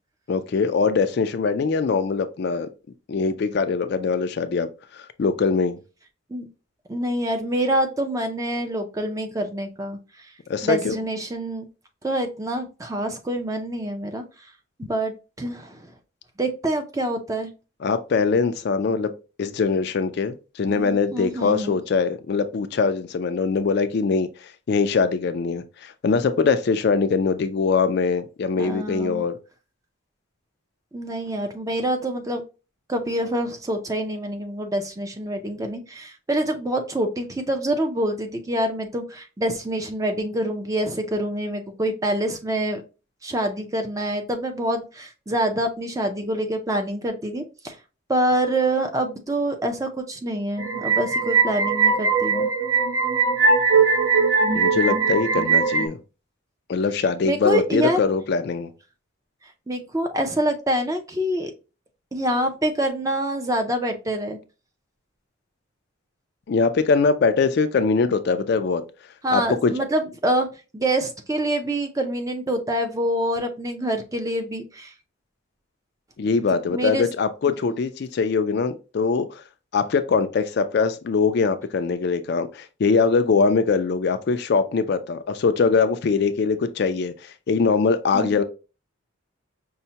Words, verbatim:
Okay, और destination wedding या normal अपना यहीं पे कार्य करने वाले शादी आप लोकल में ही? न- नहीं यार, मेरा तो मन है लोकल में करने का। ऐसा क्यों? डेस्टिनेशन का इतना खास कोई मन नहीं है मेरा, बट देखते हैं अब क्या होता है। आप पहले इंसान हो मतलब इस जनरेशन के जिन्हें हम्म मैंने हम्म देखा और हम्म सोचा है, मतलब पूछा जिनसे मैंने, उन्होंने बोला कि नहीं यहीं शादी करनी है, वरना सबको डेस्टिनेशन वेडिंग करनी होती है गोवा में या मे भी कहीं हाँ, और। नहीं यार, मेरा तो मतलब कभी ऐसा सोचा ही नहीं मैंने कि मेरे को डेस्टिनेशन वेडिंग करनी। पहले जब बहुत छोटी थी तब जरूर बोलती थी कि यार मैं तो डेस्टिनेशन वेडिंग करूंगी, ऐसे करूंगी, मेरे को कोई पैलेस में शादी करना है। तब मैं बहुत ज्यादा अपनी शादी को लेकर प्लानिंग करती थी। पर अब तो ऐसा कुछ नहीं है, अब ऐसी कोई प्लानिंग नहीं करती मैं। मुझे लगता है कि करना चाहिए, मतलब शादी एक मेरे बार को होती है तो यार, करो प्लानिंग। मेरे को ऐसा लगता है ना कि यहाँ पे करना ज्यादा बेटर है। यहाँ पे करना बेटर, ऐसे कन्वीनियंट होता है पता है बहुत। हाँ, आपको कुछ मतलब गेस्ट के लिए भी कन्वीनियंट होता है वो, और अपने घर के लिए भी। यही तो बात है, बता मेरे अगर आपको छोटी सी चीज चाहिए होगी ना, तो आपका कॉन्टेक्ट आपके पास लोग हैं यहाँ पे करने के लिए काम। यही अगर गोवा में कर लोगे आपको एक शॉप नहीं पता। अब सोचो अगर आपको फेरे के लिए कुछ चाहिए, एक नॉर्मल आग हम्म जला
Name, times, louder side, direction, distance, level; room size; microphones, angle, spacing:
voice 1, 0.3-2.7 3.1-5.8 10.5-11.0 17.8-19.1 19.4-29.3 54.5-56.0 56.7-58.7 66.5-68.8 69.3-69.7 76.2-79.4 79.7-88.4, left 4 dB, 50° left, 0.3 m, -22 dB
voice 2, 6.9-10.0 10.6-11.7 12.0-14.2 14.8-15.9 16.4-17.5 20.7-21.8 28.6-29.2 30.9-32.4 32.9-42.8 43.2-47.8 48.1-52.5 57.2-58.0 59.7-61.5 62.1-64.4 69.2-70.5 70.7-74.9 76.7-77.1 88.1-88.4, right 1 dB, 15° right, 0.5 m, -26 dB
sound 1, 50.6-55.9, right 4 dB, 70° right, 0.9 m, -20 dB
5.4 x 2.1 x 2.7 m
head